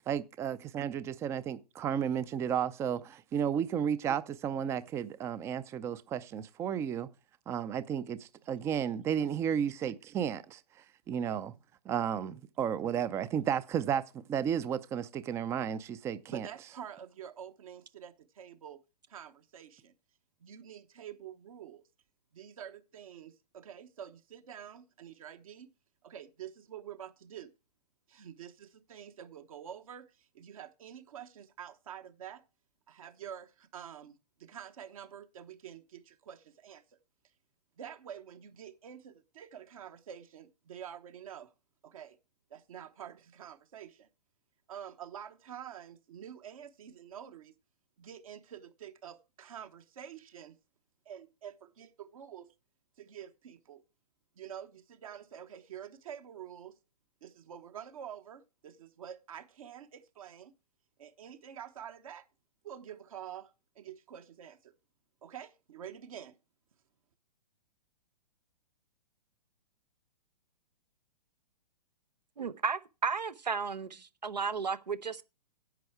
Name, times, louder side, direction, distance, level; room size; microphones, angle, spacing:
voice 1, 0.1-7.1 7.5-10.6 11.1-11.5 11.9-14.0 14.3-16.5, right 8 dB, 15° right, 0.4 m, -33 dB
voice 2, 16.3-18.8 19.1-19.9 20.4-21.8 22.3-25.7 26.0-27.5 28.1-32.4 32.9-36.8 37.8-41.5 41.8-42.2 42.5-44.1 44.7-47.5 48.0-50.6 51.0-52.5 53.0-53.8 54.4-56.7 57.2-60.5 61.0-62.3 62.6-64.7 65.2-66.4, right 9 dB, 55° right, 1.1 m, -47 dB
voice 3, 72.4-75.2, right 5 dB, 80° right, 0.8 m, -34 dB
10.5 x 7.6 x 4.6 m
figure-of-eight pair, 120°, 21 cm